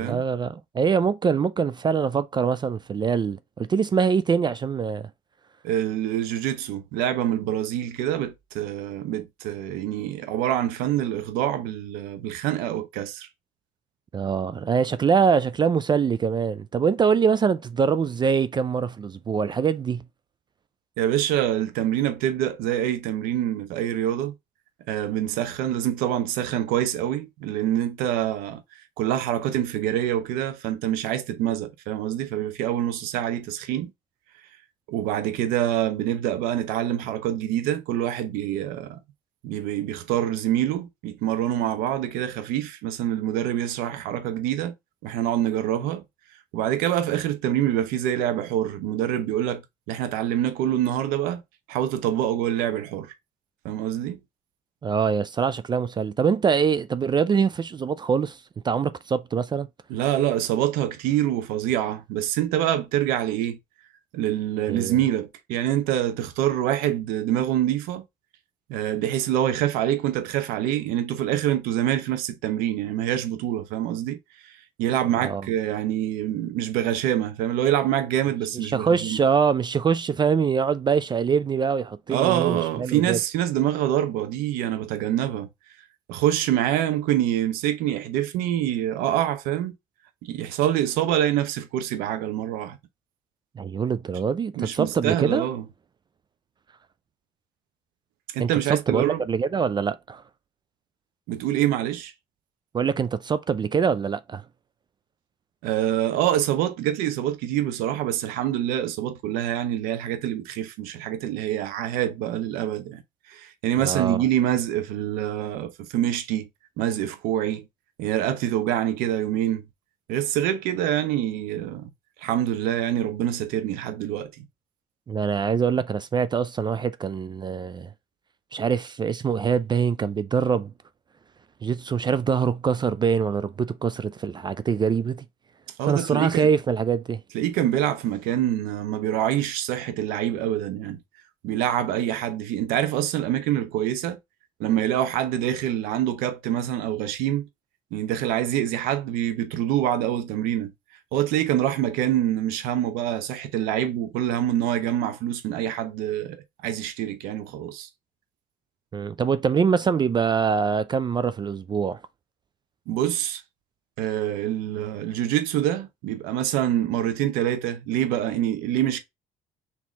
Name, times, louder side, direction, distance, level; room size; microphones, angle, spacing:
voice 1, 0.0-5.1 14.1-20.0 54.8-58.4 58.6-59.7 64.7-65.0 75.2-75.5 78.6-83.2 93.6-95.5 98.4-100.2 102.7-104.4 113.8-114.2 125.1-127.9 128.5-130.7 131.6-135.2 135.9-137.2 158.9-162.0, right 6 dB, 30° right, 0.4 m, -24 dB
voice 2, 5.6-13.3 21.0-24.3 24.9-28.6 29.0-33.9 34.9-39.0 39.4-44.7 45.0-46.0 46.5-49.6 49.9-51.4 51.7-53.1 53.6-54.2 59.9-63.6 64.1-68.0 68.7-74.2 74.4-74.5 74.8-79.2 82.1-85.5 86.1-89.7 90.2-92.8 94.6-95.6 98.3-99.2 101.3-102.1 105.6-113.0 113.3-116.5 116.8-117.6 118.0-119.6 120.1-121.9 122.2-124.4 135.8-136.5 137.3-141.0 141.4-144.2 144.6-147.5 147.9-150.7 151.1-156.4 156.6-157.9 162.9-163.4 164.0-169.0, right 11 dB, 85° right, 0.9 m, -25 dB
4.2 x 2.9 x 3.5 m
supercardioid pair, 80°, 15 cm